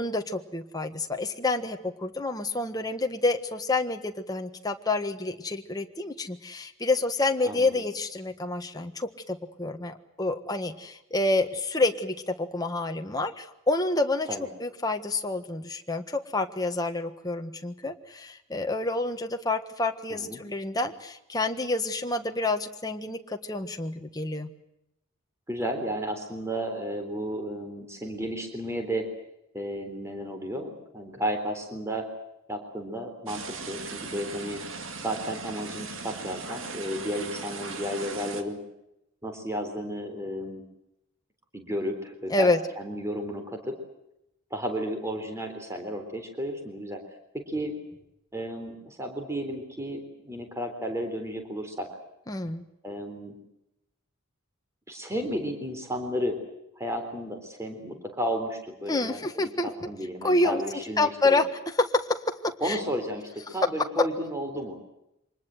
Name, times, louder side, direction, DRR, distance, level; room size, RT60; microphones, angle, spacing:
voice 1, 0.0-14.3 14.6-24.5 42.3-42.6 52.3-52.6 58.9-59.7 60.2-60.6 61.0-61.4 61.8-62.1 62.6-62.8, left 2 dB, 20° left, 5 dB, 1.5 m, -28 dB
voice 2, 20.1-20.4 25.5-29.1 29.5-32.1 32.5-34.6 35.0-38.6 39.2-40.6 41.5-42.5 42.8-43.8 44.5-47.0 47.5-47.8 48.3-51.9 52.8-53.4 54.9-56.4 56.8-61.4 62.6-64.8, equal, 15° right, 4 dB, 3.7 m, -33 dB
Steam Tractor, 33.3-38.4, right 4 dB, 65° right, 2.3 m, -38 dB
25.0 x 20.5 x 7.8 m, 0.86 s
head